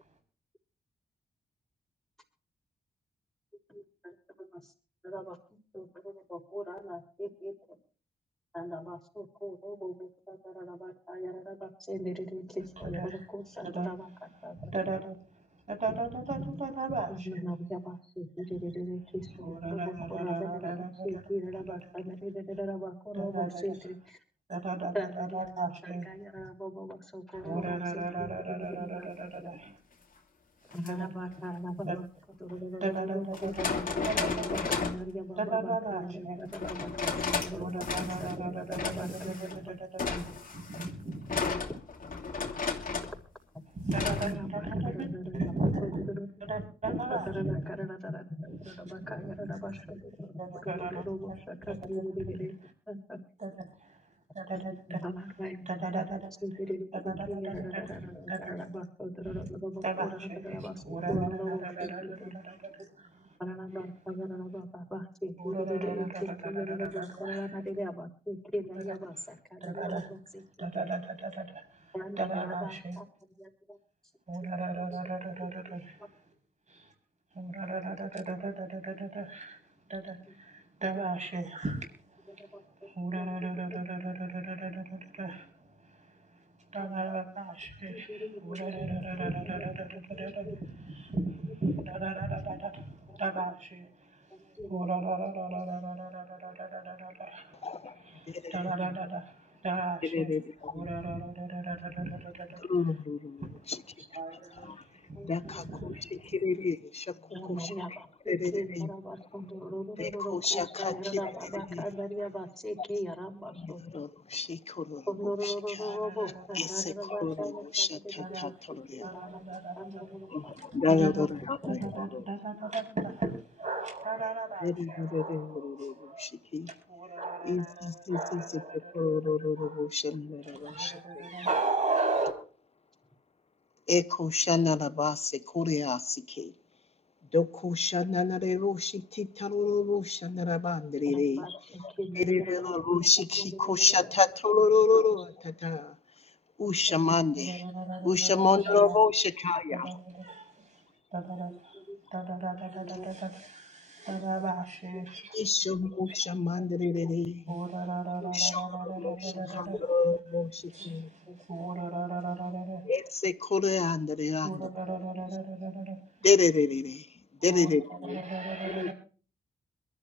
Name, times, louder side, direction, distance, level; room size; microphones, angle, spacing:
voice 1, 3.7-4.1 4.5-4.7 5.0-5.4 5.7-7.5 8.5-14.7 16.5-16.6 17.1-24.2 24.9-29.5 30.7-32.0 32.4-39.8 40.1-40.2 44.2-46.3 46.9-52.5 52.9-53.2 54.5-56.1 56.4-60.8 61.1-62.3 63.4-70.9 71.9-73.0 73.4-73.8 82.3-82.9 83.2-83.8 86.8-86.9 87.9-88.7 89.2-89.6 90.2-90.6 94.3-94.9 105.1-105.3 105.5-105.6 107.3-113.8 115.1-119.4 119.7-121.3 121.6-121.7 141.1-142.7 143.4-144.1 144.5-144.6 146.9-147.0 151.7-152.0 152.8-153.1 156.6-157.1 159.2-159.8 160.8-161.0 161.3-161.4 161.8-162.0, equal, ahead, 6.5 m, -39 dB
voice 2, 12.6-13.3 13.6-13.9 14.3-15.2 15.7-17.5 18.5-18.6 19.1-21.2 21.5-21.9 23.1-23.9 24.5-26.1 26.4-26.5 27.3-29.8 30.8-31.1 31.3-31.4 31.8-32.0 32.5-34.9 35.3-36.4 37.5-41.6 42.2-42.3 43.7-46.1 46.4-47.6 48.4-49.8 50.4-51.2 51.6-52.3 53.4-54.0 54.3-55.1 55.7-56.3 56.9-58.7 59.2-59.4 59.8-63.4 65.4-67.6 68.7-69.3 69.6-70.1 70.6-73.0 74.3-76.1 76.7-76.9 77.3-79.6 79.9-81.9 82.2-86.4 86.7-100.4 100.7-103.0 103.4-103.5 104.0-106.4 112.0-112.3 115.4-116.9 118.2-126.3 126.7-129.9 130.4-132.3 147.3-149.0 149.7-150.8 151.1-151.8 152.1-155.4 157.5-160.0 160.3-162.8 164.4-166.3 167.4-168.9, right 3 dB, 45° right, 7.7 m, -37 dB
sound 1, 30.7-30.9 32.5-32.6 33.3-35.1 36.5-37.5 37.8-38.4 38.7-39.6 40.0-43.2 43.9-44.3, left 4 dB, 55° left, 2.9 m, -33 dB
voice 3, 97.6-97.9 98.3-98.5 100.1-100.9 102.7-103.8 104.7-104.8 105.2-107.1 107.5-107.7 108.3-108.9 110.0-111.2 111.7-111.8 113.6-115.0 115.4-116.0 116.5-119.1 120.3-122.2 124.6-126.7 127.4-128.6 128.9-131.3 133.9-136.5 137.3-141.9 142.2-145.9 146.6-147.6 148.0-149.9 155.3-157.5 158.2-161.1 162.9-164.6 166.2-167.1 167.4-168.2 168.6-168.9, left 4 dB, 40° left, 0.9 m, -29 dB
22.5 x 13.5 x 3.2 m
cardioid pair, 55°, 17 cm